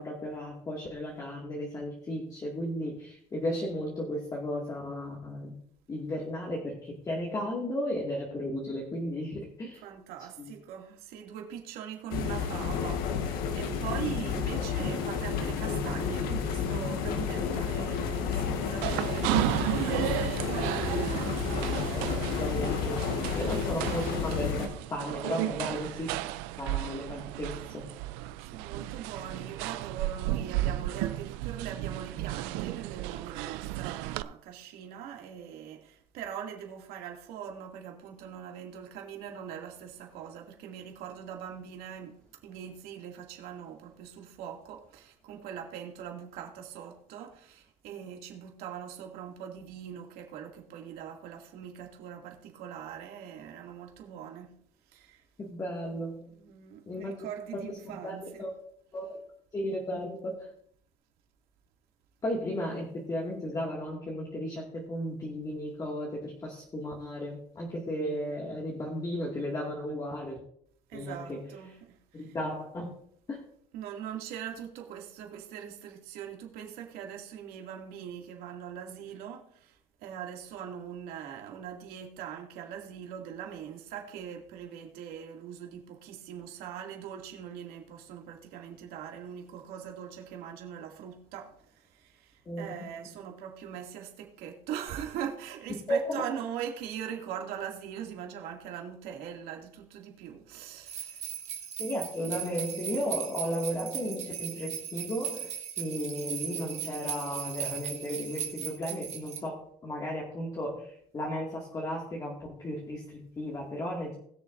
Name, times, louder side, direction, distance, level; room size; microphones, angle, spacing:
voice 1, 0.0-5.6 5.9-9.8 10.4-10.5 21.8-21.9 22.4-23.1 23.3-26.2 26.6-27.9 55.4-56.3 56.9-57.1 58.0-58.1 58.4-58.5 58.9-59.1 59.5-60.5 62.2-70.4 70.9-71.4 72.1-72.8 73.3-73.4 92.5-92.9 95.9-96.1 101.8-109.6 109.8-114.1, equal, 20° left, 2.2 m, -34 dB
voice 2, 9.8-21.4 25.7-25.9 28.4-54.6 54.9-55.2 56.3-58.5 70.9-72.4 73.7-101.3, right 9 dB, 75° right, 2.5 m, -41 dB
sound 1, 12.1-24.7, left 6 dB, 70° left, 1.6 m, -31 dB
sound 2, 18.8-34.2, right 15 dB, 90° right, 0.5 m, -34 dB
sound 3, 100.9-109.4, right 9 dB, 45° right, 1.8 m, -37 dB
20.5 x 7.0 x 2.7 m
cardioid pair, 135°, 16 cm